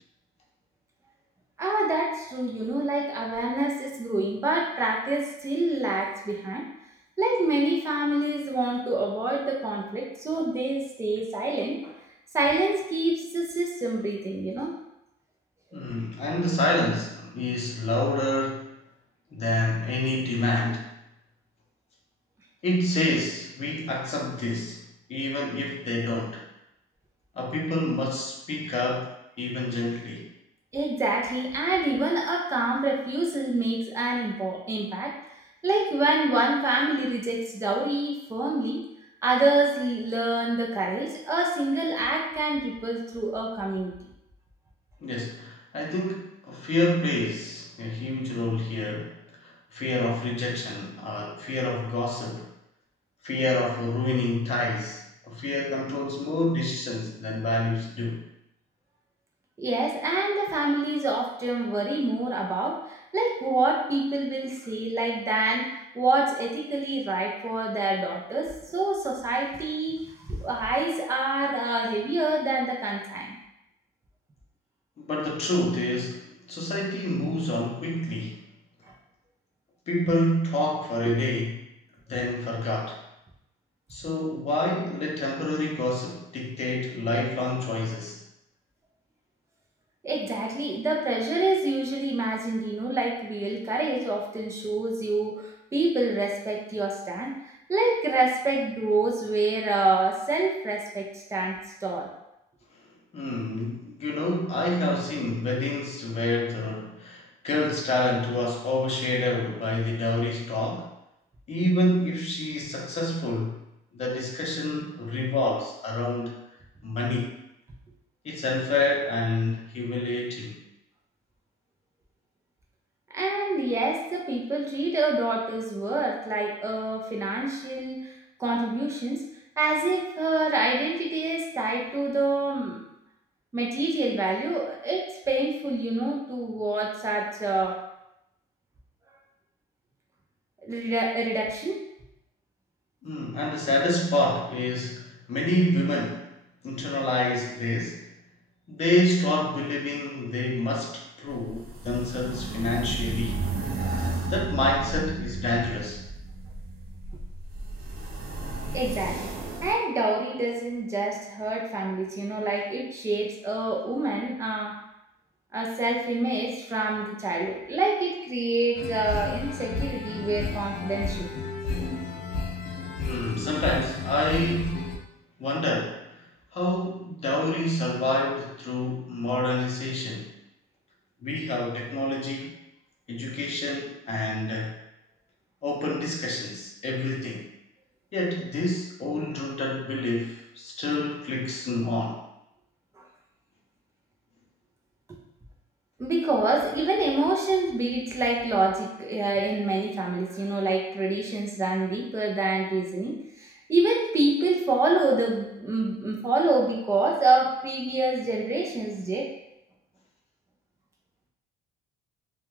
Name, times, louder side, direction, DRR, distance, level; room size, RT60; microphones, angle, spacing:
voice 1, 1.6-6.7 7.2-12.0 12.3-14.8 30.7-35.1 35.6-38.8 39.2-43.9 59.6-65.7 65.9-73.3 81.0-81.2 90.0-102.1 123.1-129.2 129.6-132.8 133.5-137.8 140.6-141.8 158.7-159.3 159.6-164.8 165.5-171.3 196.0-209.3, right 2 dB, 15° right, -2 dB, 0.5 m, -27 dB
voice 2, 15.7-18.7 19.3-20.9 22.6-24.8 25.1-26.4 27.3-30.2 45.0-52.5 53.2-58.2 75.0-78.4 79.9-81.6 82.1-83.0 83.9-88.2 103.1-110.9 111.5-113.6 113.9-116.4 116.8-117.3 118.2-120.6 143.0-146.3 146.6-148.1 148.7-153.4 154.3-156.0 173.0-175.0 175.4-176.3 176.5-180.3 181.2-182.5 183.1-184.8 185.6-187.5 188.1-192.2, left 2 dB, 40° left, -1 dB, 0.7 m, -28 dB
sound 1, 151.3-159.7, right 2 dB, 60° right, 0.5 m, -33 dB
sound 2, 168.7-175.0, left 4 dB, 75° left, 0.5 m, -32 dB
2.3 x 2.3 x 3.0 m, 0.84 s
cardioid pair, 110°, 17 cm